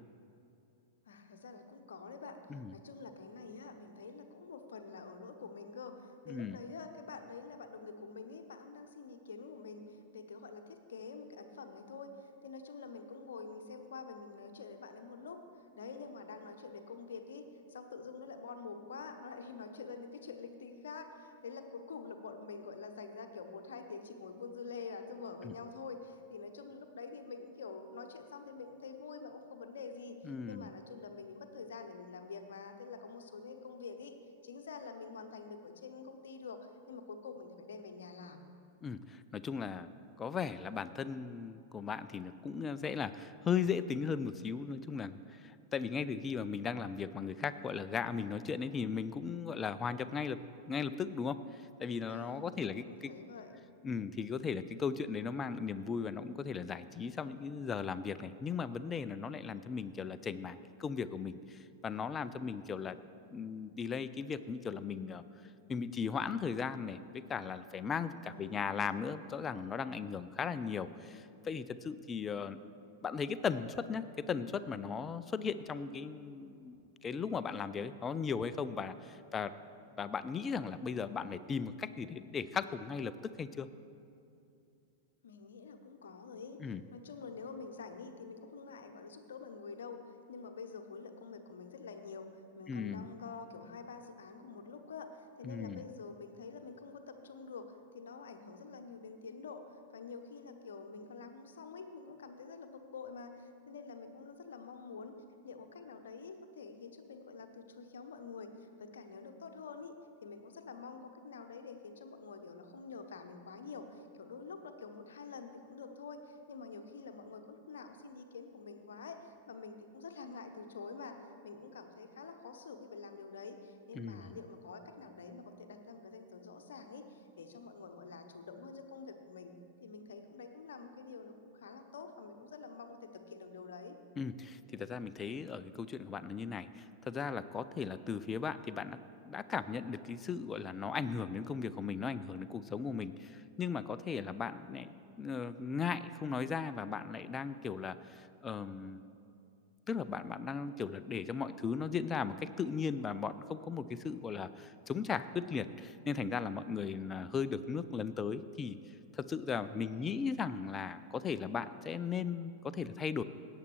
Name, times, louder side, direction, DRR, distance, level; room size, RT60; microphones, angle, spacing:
voice 1, 1.1-15.4 15.7-34.2 34.4-38.4 52.1-53.6 68.2-69.1 85.2-86.6 86.9-105.2 105.4-109.9 110.2-129.6 129.8-134.0 159.7-160.2, left 5 dB, 65° left, 7 dB, 0.8 m, -47 dB
voice 2, 30.2-30.7 38.8-39.9 40.2-50.4 50.7-52.8 53.8-63.0 63.3-65.2 65.7-72.6 73.0-76.8 77.0-79.5 80.0-83.1 83.4-83.7 86.6-86.8 92.7-93.1 95.4-95.8 124.0-124.2 134.2-139.0 139.2-144.9 145.2-149.1 149.9-158.7 159.1-163.2, left 6 dB, 20° left, 14 dB, 0.4 m, -37 dB
17.0 x 8.4 x 3.2 m, 2.7 s
figure-of-eight pair, 95°, 0 cm